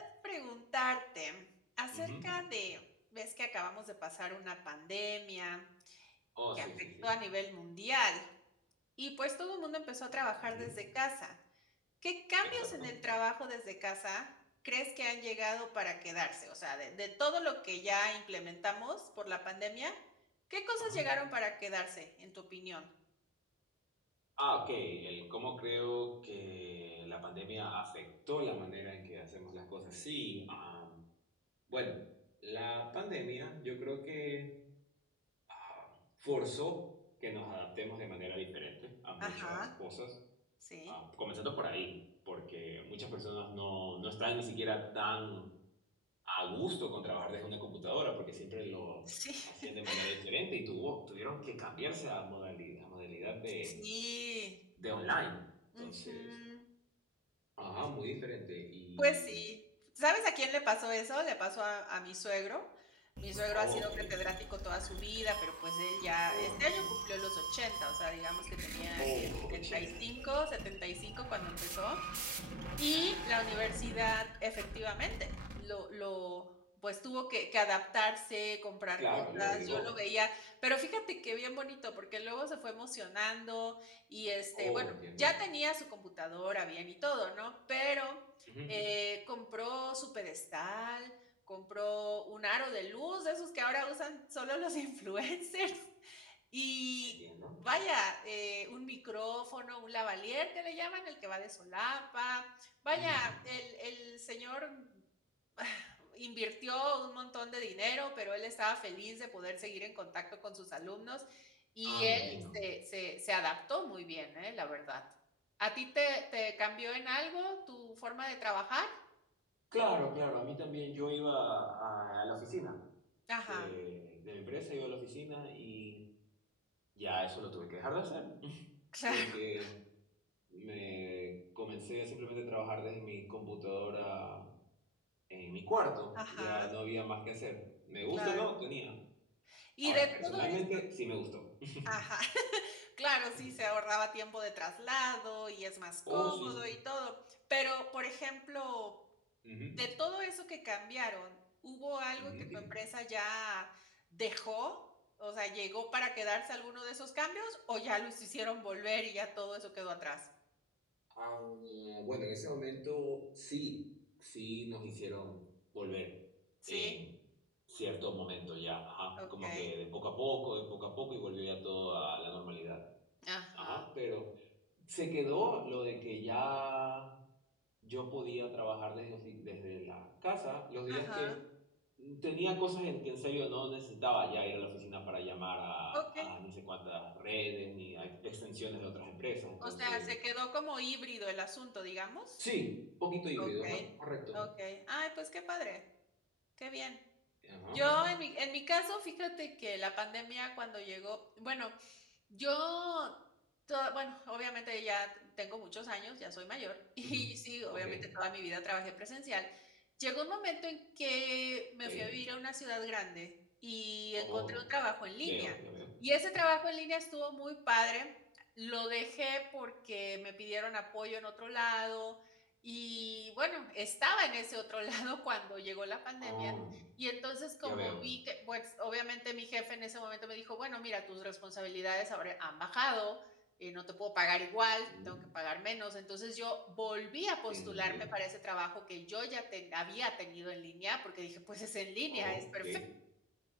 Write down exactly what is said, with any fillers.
Preguntarte acerca Ujú. de, ves que acabamos de pasar una pandemia Oh, que sí, sí, afectó a sí. nivel mundial y pues todo el mundo empezó a trabajar Ujú. desde casa. ¿Qué cambios en el Exacto. trabajo desde casa crees que han llegado para quedarse? O sea, de, de todo lo que ya implementamos por la pandemia, ¿qué cosas Ujú. llegaron para quedarse, en tu opinión? Ah, okey, el cómo creo que la pandemia afectó la manera en que hacemos las cosas. Sí, am, bueno, la pandemia yo creo que, ah, forzó que nos adaptemos de manera diferente a muchas Ajá, cosas, ah, sí, comenzando por ahí, porque muchas personas no no están ni siquiera tan a gusto con trabajar desde una computadora, porque siempre lo sí, hacían de manera diferente y tuvo tuvieron que cambiarse a modali a modalidad de sí, de online. Entonces, ujú. ajá, muy diferente Pues y sí. ¿Sabes a quién le pasó eso? Le pasó a a mi suegro. Mi suegro ha sido okey, catedrático toda su vida, pero, pues, él ya este año oh, cumplió los ochenta, o sea, digamos que tenía, ¿qué? oh, setenta y ochenta. cinco, setenta y cinco cuando empezó. Y la universidad efectivamente lo lo pues, tuvo que que adaptarse, comprar Claro, lo cosas. Yo lo obligó. veía, pero fíjate que bien bonito, porque luego se fue emocionando y, este, Oh, bueno, ya entiendo. tenía su computadora bien y todo, ¿no? Pero, Ujú. eh, compró su pedestal, compró un aro de luz, de esos que ahora usan solo los influencers. Y Entiendo. vaya, eh, un micrófono, un lavalier que le llaman, el que va de solapa. Vaya, Ujú. el el señor invirtió un montón de dinero, pero él estaba feliz de poder seguir en contacto con sus alumnos y Ah, me él imagino. se se se adaptó muy bien, ¿eh? La verdad. ¿A ti te te cambió en algo tu forma de trabajar? Claro, claro, a mí también yo iba a la oficina Ajá. de de mi empresa, iba a la oficina y ya eso lo tuve que dejar de hacer, Claro. porque me comencé a simplemente trabajar desde mi computadora en mi cuarto, ya Ajá, no había más que hacer. ¿Me gusta o claro. no? Tenía. Y Ahora, de todo esto personalmente, sí me gustó. ajá. Claro, sí, se ahorraba tiempo de traslado y es más Oh, sí, cómodo y sí. todo. Pero, por ejemplo, de Ujú, todo eso que cambiaron, ¿hubo algo que ujú, tu dime. empresa ya dejó? O sea, ¿llegó para quedarse alguno de esos cambios o ya los hicieron volver y ya todo eso quedó atrás? Ah, bueno, en ese momento sí, sí nos hicieron volver en ¿Sí? cierto momento ya, ajá, como Okey. que de poco a poco, de poco a poco y volvió ya todo a la normalidad. Ajá, Ajá. pero se quedó lo de que ya yo podía trabajar desde, ofi- desde la casa los días que Ajá. tenía cosas en que en serio no necesitaba ya ir a la oficina para llamar a, a Okey. ni sé cuántas redes ni a extensiones de otras empresas. O sea, Entonces, se quedó como híbrido el asunto, digamos. sí, un poquito híbrido, ajá, Okey, correcto. okey. Ay, pues qué padre, qué bien. Ajá, Yo en mi en mi caso, fíjate que la pandemia cuando llegó, bueno, yo to bueno, obviamente ya tengo muchos años, ya soy mayor, ujú, y sí, ok, obviamente toda mi vida trabajé presencial. Llegó un momento en que me fui a ok. vivir a una ciudad grande y encontré un Oh, trabajo en línea, veo, ya veo. y ese trabajo en línea estuvo muy padre. Lo dejé porque me pidieron apoyo en otro lado y, bueno, estaba en ese otro lado cuando llegó la pandemia Oh, y entonces, ya como veo. vi que, pues, obviamente mi jefe en ese momento me dijo: "Bueno, mira, tus responsabilidades ahora han bajado, eh, no te puedo pagar igual, tengo que Mm, pagar menos". Entonces, yo volví a postularme entiendo. para ese trabajo que yo ya ten había tenido en línea, porque dije: "Pues es en línea, es Ok. perfecto".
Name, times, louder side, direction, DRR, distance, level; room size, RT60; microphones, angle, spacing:
voice 1, 0.0-1.5 1.8-2.8 3.1-6.1 6.5-6.7 7.0-8.3 9.0-11.3 12.0-14.3 14.6-19.9 20.5-22.9 39.2-39.7 40.7-40.9 49.1-49.5 49.8-50.2 53.6-54.6 55.7-56.7 59.0-59.6 60.0-62.6 62.9-69.3 69.5-75.3 75.6-76.5 76.8-84.9 85.2-91.1 91.5-97.1 97.6-104.9 105.6-115.0 115.6-119.0 123.3-123.7 128.9-129.7 136.2-136.7 138.1-138.5 139.5-140.6 141.8-147.1 147.5-148.9 149.8-151.3 151.6-153.9 154.2-154.8 155.2-160.2 166.6-166.9 169.2-169.7 173.2-173.8 180.9-181.4 185.9-186.3 189.6-192.4 193.4-193.8 194.3-195.8 196.6-197.0 197.7-203.1 203.7-205.1 205.4-213.3 213.6-215.5 216.0-218.1 218.6-222.1 222.6-226.5 227.0-233.2 233.6-242.8, left 2 dB, ahead, -2 dB, 0.6 m, -39 dB
voice 2, 6.4-7.1 10.5-10.7 20.8-21.0 24.4-30.9 31.7-31.9 32.4-34.5 35.5-35.9 36.2-36.8 37.2-40.2 40.9-41.9 42.3-45.5 46.2-49.0 49.5-53.7 54.8-55.4 55.8-56.4 57.6-59.1 63.5-64.1 66.3-66.6 69.0-70.0 73.5-73.6 79.0-79.8 84.5-85.2 88.5-88.7 97.2-97.5 102.9-103.3 111.8-112.5 119.7-122.8 123.5-126.0 127.0-128.6 129.1-129.7 130.5-134.5 135.3-137.6 137.9-138.9 139.8-141.9 146.1-146.5 149.4-149.7 152.2-152.7 161.2-163.7 164.2-165.3 165.7-166.1 166.7-167.1 167.7-172.8 173.5-174.5 174.9-177.1 177.8-181.3 182.0-190.1 192.4-192.7 193.0-194.4 197.4-198.0 207.0-207.2 207.7-208.0 211.8-212.1 214.2-214.6 215.2-215.9 226.2-226.8 227.6-228.0 235.0-235.1 237.5-238.1 242.1-242.4 242.6-242.8, equal, 60° right, -2 dB, 2.7 m, -40 dB
sound 1, 63.2-75.6, right 3 dB, 40° right, 1.0 m, -43 dB
13.5 x 4.7 x 4.1 m, 0.78 s
head